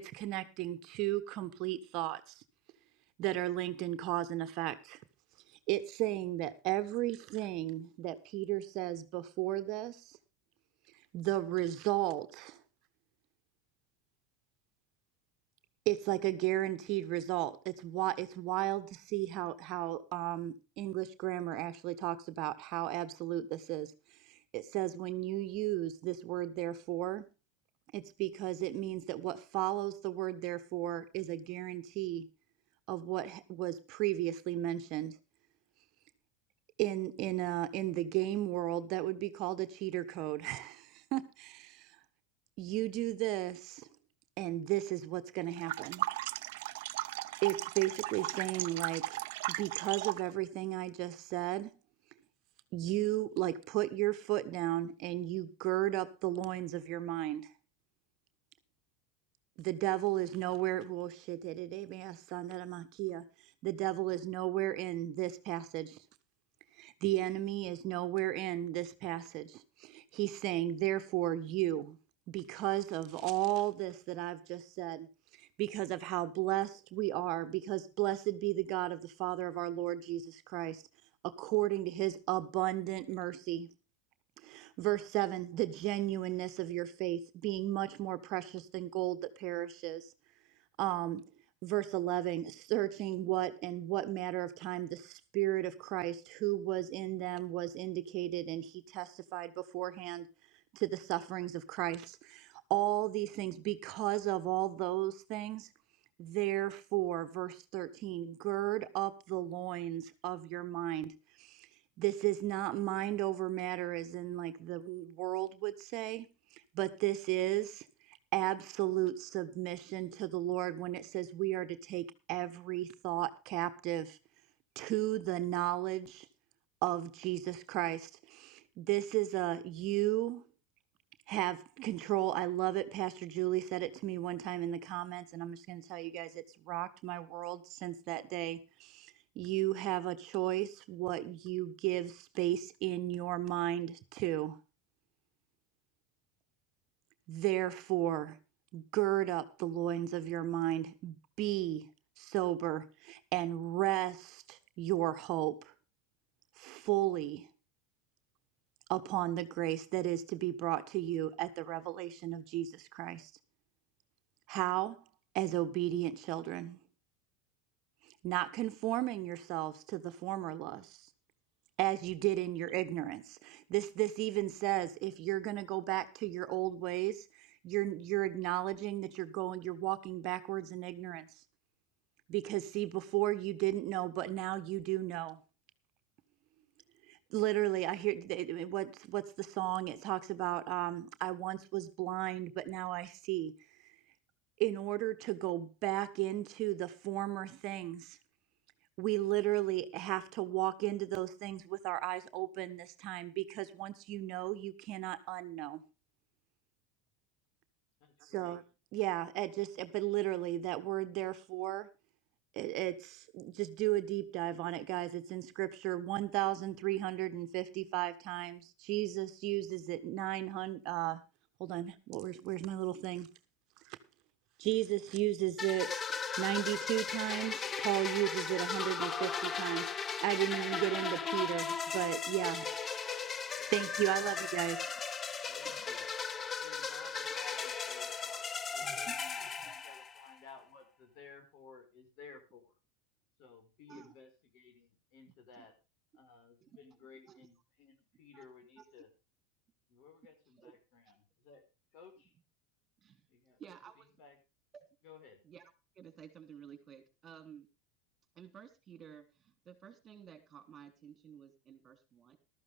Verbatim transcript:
It's connecting two complete thoughts that are linked in cause and effect. It's saying that everything that Peter says before this, the result, it's like a guaranteed result. It's wi- it's wild to see how, how um, English grammar actually talks about how absolute this is. It says when you use this word therefore, it's because it means that what follows the word therefore is a guarantee of what was previously mentioned. In in uh in the game world, that would be called a cheater code. You do this, and this is what's going to happen. It's basically saying, like, because of everything I just said, you like put your foot down and you gird up the loins of your mind. The devil is nowhere. The devil is nowhere in this passage. The enemy is nowhere in this passage. He's saying, therefore, you, because of all this that I've just said, because of how blessed we are, because blessed be the God of the Father of our Lord Jesus Christ, according to his abundant mercy. Verse seven, the genuineness of your faith being much more precious than gold that perishes. Um, verse eleven, searching what and what matter of time the Spirit of Christ who was in them was indicated, and he testified beforehand to the sufferings of Christ. All these things, because of all those things, therefore, verse thirteen, gird up the loins of your mind. This is not mind over matter as in like the world would say, but this is absolute submission to the Lord when it says we are to take every thought captive to the knowledge of Jesus Christ. This is a you have control. I love it. Pastor Julie said it to me one time in the comments, and I'm just going to tell you guys, it's rocked my world since that day. You have a choice what you give space in your mind to. Therefore, gird up the loins of your mind, be sober, and rest your hope fully upon the grace that is to be brought to you at the revelation of Jesus Christ. How? As obedient children. Not conforming yourselves to the former lusts, as you did in your ignorance. This this even says if you're going to go back to your old ways, you're you're acknowledging that you're going, you're walking backwards in ignorance. Because see, before you didn't know, but now you do know. Literally, I hear what's what's the song? It talks about um, I once was blind, but now I see. In order to go back into the former things, we literally have to walk into those things with our eyes open this time, because once you know, you cannot unknow. So yeah, it just, but literally that word therefore, it, it's just do a deep dive on it, guys. It's in scripture one thousand three hundred fifty-five times. Jesus uses it nine hundred, uh, hold on, what, where's, where's my little thing? Jesus uses it ninety-two times. Paul uses it one hundred fifty times. I didn't even get into Peter, but yeah. Thank you. I love you guys. Find out what the therefore is there for. So be investigating into that. Uh, it's been great. And, and Peter, we need to. Whoever got some background, is that Coach? You got yeah, I was. Back? Go ahead. Yeah, I'm going to say something really quick. Um, in First Peter, the first thing that caught my attention was in verse one.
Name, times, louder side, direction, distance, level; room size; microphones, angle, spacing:
voice 1, 0.0-2.3 3.2-5.0 5.7-10.2 11.1-12.6 15.8-23.9 24.3-27.2 27.9-32.3 32.9-35.2 36.8-41.9 42.6-43.9 44.4-46.1 47.4-49.2 49.5-51.7 52.7-57.5 59.6-63.2 63.6-66.0 66.8-72.0 72.3-75.1 75.4-80.8 81.2-83.7 84.4-90.1 90.8-91.2 91.6-100.3 100.7-105.7 106.2-111.1 111.4-111.7 112.0-116.3 116.7-117.8 118.3-124.2 124.7-126.3 126.8-130.4 131.3-144.6 147.3-148.4 148.7-151.9 152.2-155.7 156.6-157.5 158.9-163.3 164.5-165.0 165.3-166.8 168.2-171.0 171.8-181.3 182.3-185.4 187.1-193.5 194.6-198.2 199.0-205.8 208.2-208.6 208.9-211.9 212.6-221.2 221.6-223.3 223.9-224.0 224.6-226.0 226.4-229.9 230.2-232.7 233.7-234.8, right 15 dB, 55° right, 1.2 m, -34 dB
sound 1, 45.5-50.3, right 18 dB, 75° right, 0.6 m, -37 dB
voice 2, 208.0-208.6 232.4-232.8 233.6-233.8 234.2-234.4 235.4-236.1 236.6-242.7 243.4-245.7 246.1-249.1 249.9-251.6 251.9-252.3 253.3-253.6 254.2-254.4 255.0-255.4, left 5 dB, 60° left, 5.3 m, -56 dB
sound 2, 225.6-240.4, left 5 dB, 25° left, 0.8 m, -37 dB
voice 3, 238.8-239.7 243.9-244.1 245.3-245.7 246.6-247.5 248.3-248.5 248.8-248.9 250.6-250.8 251.0-251.1 253.0-253.2 253.6-254.1 254.7-254.9 255.4-257.7 258.3-262.4, right 8 dB, 35° right, 3.3 m, -54 dB
14.0 x 13.0 x 3.6 m
supercardioid pair, 110°, 0 cm